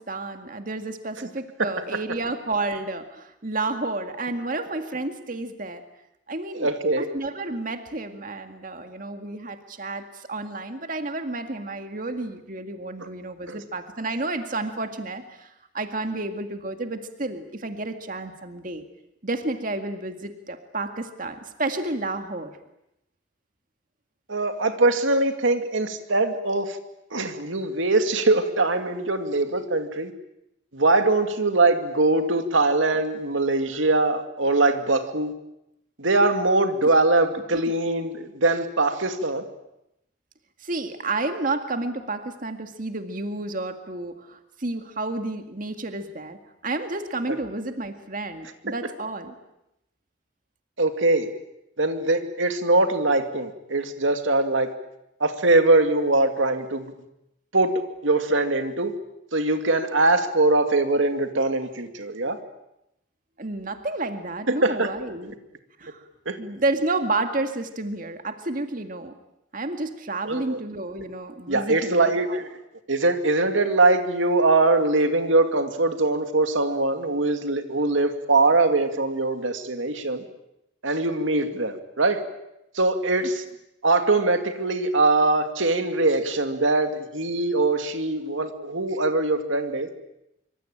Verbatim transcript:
Pakistan, uh, there's a specific uh, area called uh, Lahore, and one of my friends stays there. I mean, I've Okay. never met him, and uh, you know, we had chats online, but I never met him. I really, really want to, you know, visit Pakistan. I know it's unfortunate I can't be able to go there, but still, if I get a chance someday, definitely I will visit uh, Pakistan, especially Lahore. Uh, I personally think instead of you waste your time in your neighbor country, why don't you like go to Thailand, Malaysia, or like Baku? They are more developed, clean than Pakistan. See, I'm not coming to Pakistan to see the views or to see how the nature is there. I am just coming to visit my friend. That's all. Okay, then they, it's not liking. It's just a, like a favor you are trying to put your friend into, so you can ask for a favor in return in future. Yeah. Nothing like that. No, why? There's no barter system here. Absolutely no. I am just traveling to go, you know, Yeah, visit it's like, you. isn't isn't it like you are leaving your comfort zone for someone who is li- who live far away from your destination, and you meet them, right? So it's automatically a chain reaction that he or she, one, whoever your friend is,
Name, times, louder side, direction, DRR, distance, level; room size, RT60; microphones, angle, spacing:
voice 1, 0.0-5.8 6.3-6.7 7.0-18.9 19.2-22.5 36.8-36.9 37.5-37.6 40.6-49.3 63.4-65.3 65.8-66.0 66.4-69.1 69.5-72.4, right 2 dB, 45° right, 6 dB, 2.0 m, -31 dB
voice 2, 1.6-2.0 6.5-7.1 13.0-13.1 13.5-13.6 24.3-26.8 27.1-30.1 30.7-35.3 36.0-39.4 47.3-47.4 50.8-51.3 51.8-54.7 55.2-56.9 57.5-58.9 59.3-62.4 64.5-64.9 65.2-65.3 66.3-66.4 70.2-70.6 71.5-72.5 72.9-80.2 80.8-82.2 82.7-83.4 83.8-89.9, right 2 dB, 85° right, 7 dB, 2.5 m, -22 dB
26.0 x 25.0 x 9.0 m, 0.85 s
head